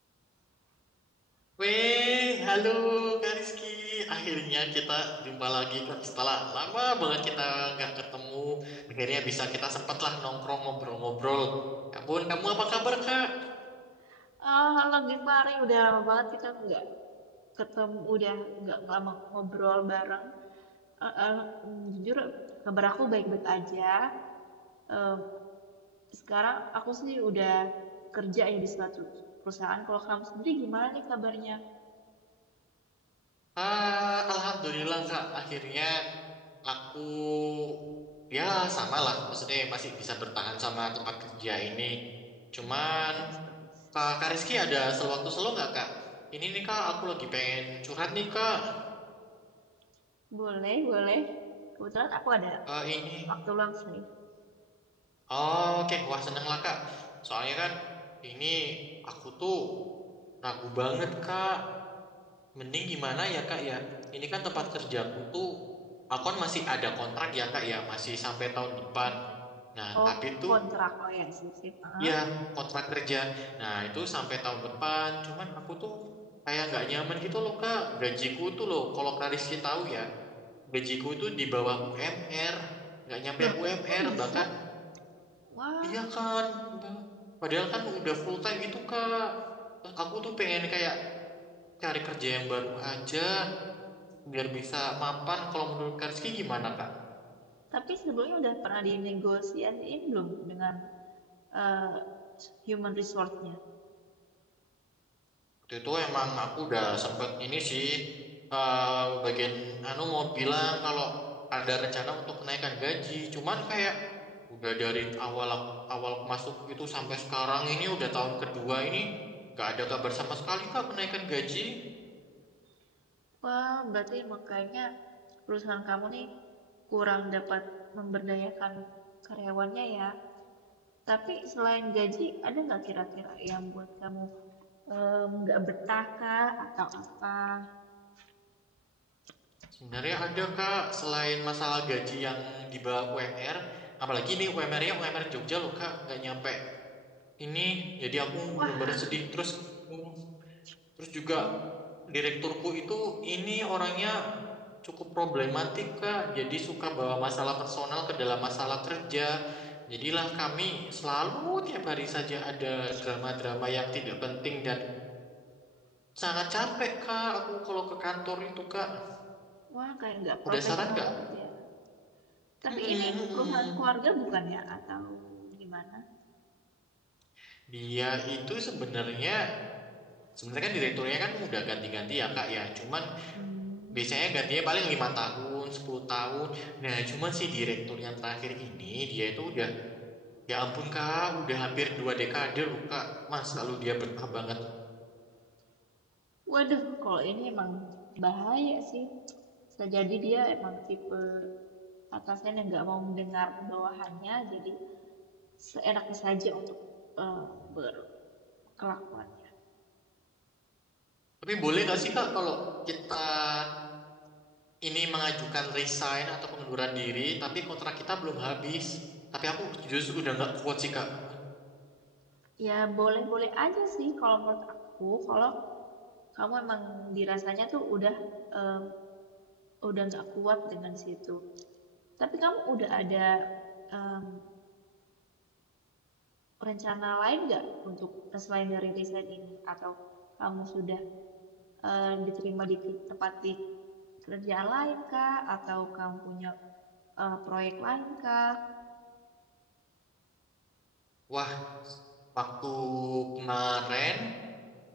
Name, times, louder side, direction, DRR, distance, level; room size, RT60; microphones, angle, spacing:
voice 1, 1.6-11.5 11.9-13.3 33.6-36.0 36.6-37.8 38.3-42.0 42.5-43.3 43.9-45.9 46.3-48.7 52.7-53.3 55.3-57.8 58.2-58.7 59.0-59.8 60.4-61.6 62.5-63.8 64.1-65.6 66.1-69.2 69.7-70.5 72.0-72.3 72.5-76.1 76.4-80.1 80.7-82.7 83.1-84.7 85.8-87.0 87.4-89.3 89.8-91.0 91.8-93.5 94.2-96.9 105.7-108.0 108.5-111.1 111.5-113.9 114.5-115.6 115.9-119.1 119.5-121.8 139.8-146.6 147.4-149.5 149.9-150.2 151.0-151.5 152.1-154.4 154.8-164.8 166.2-169.0 170.4-171.1 172.7-173.8 177.4-179.5 180.4-183.4 183.9-189.7 190.5-194.5 211.4-212.6 212.9-213.7 214.8-219.0 219.4-221.4 251.3-251.6 251.8-251.9 252.3-254.3, equal, 5° left, 4 dB, 3.4 m, -33 dB
voice 2, 14.4-16.9 17.6-20.3 21.0-22.3 22.6-24.1 24.9-25.2 26.3-27.7 28.1-29.1 29.5-31.6 42.6-42.7 50.3-51.3 51.8-52.6 53.3-54.1 64.5-64.7 69.1-69.2 69.9-70.2 70.5-72.1 83.4-83.6 83.9-84.5 85.5-86.0 97.7-100.9 101.5-102.0 102.4-103.6 123.4-124.9 125.5-126.3 126.9-127.6 127.9-128.9 129.3-130.1 131.1-134.3 134.9-137.7 139.9-140.0 148.5-149.2 150.7-150.8 151.4-151.7 162.9-163.0 169.7-171.7 172.6-176.0 183.3-184.1 196.5-199.1 199.8-201.5 202.1-204.8 205.6-206.7 207.2-208.0 208.8-209.3 222.6-224.6 225.0-225.5 226.4-228.2 228.5-228.9 229.8-231.4 232.2-233.5 233.9-234.4 236.6-239.9 240.4-241.0 241.8-243.6 244.3-246.5 247.2-248.6, right 4 dB, 90° right, 13 dB, 1.0 m, -31 dB
25.0 x 24.5 x 8.6 m, 2.1 s
head